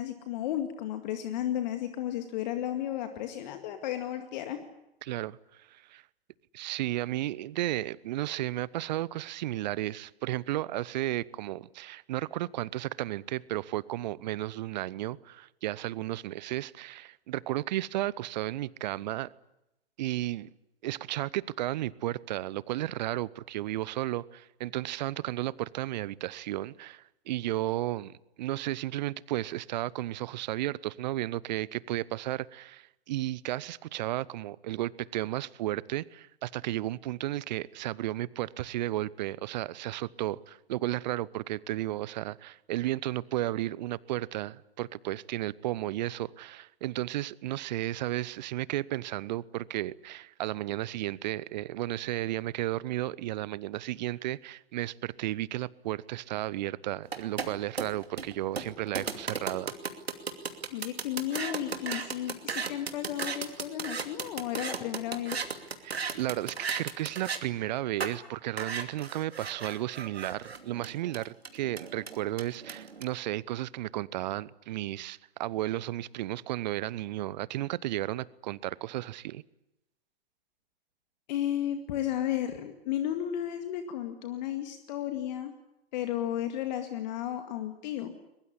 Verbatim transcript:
así como, uy, como presionándome, así como si estuviera al lado mío, presionándome para que no volteara. Claro. Sí, a mí de, no sé, me ha pasado cosas similares. Por ejemplo, hace como, no recuerdo cuánto exactamente, pero fue como menos de un año, ya hace algunos meses. Recuerdo que yo estaba acostado en mi cama y escuchaba que tocaban mi puerta, lo cual es raro porque yo vivo solo. Entonces estaban tocando la puerta de mi habitación y yo, no sé, simplemente pues estaba con mis ojos abiertos, ¿no? Viendo qué, qué podía pasar y cada vez escuchaba como el golpeteo más fuerte hasta que llegó un punto en el que se abrió mi puerta así de golpe, o sea, se azotó, lo cual es raro porque te digo, o sea, el viento no puede abrir una puerta porque pues tiene el pomo y eso. Entonces, no sé, esa vez sí me quedé pensando porque a la mañana siguiente, eh, bueno, ese día me quedé dormido y a la mañana siguiente me desperté y vi que la puerta estaba abierta, lo cual es raro porque yo siempre la dejo cerrada. Oye, qué miedo, ¿y, y sí, sí te han pasado varias cosas así o era la primera vez? La verdad es que creo que es la primera vez, porque realmente nunca me pasó algo similar. Lo más similar que recuerdo es, no sé, cosas que me contaban mis abuelos o mis primos cuando era niño. ¿A ti nunca te llegaron a contar cosas así? Eh, pues a ver, mi nona una vez me contó una historia, pero es relacionado a un tío.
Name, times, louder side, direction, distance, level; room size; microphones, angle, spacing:
voice 1, 0.0-4.7 60.7-65.4 81.3-85.5 85.9-88.1, left 11 dB, 45° left, 2.1 m, -33 dB
voice 2, 5.0-6.0 6.5-19.3 20.0-20.5 20.8-59.8 65.8-79.4, right 15 dB, 45° right, 0.8 m, -33 dB
sound 1, 57.1-67.4 68.0-68.1 68.6-73.0, right 5 dB, 75° right, 2.7 m, -35 dB
22.0 x 22.0 x 9.9 m
figure-of-eight pair, 110°, 31 cm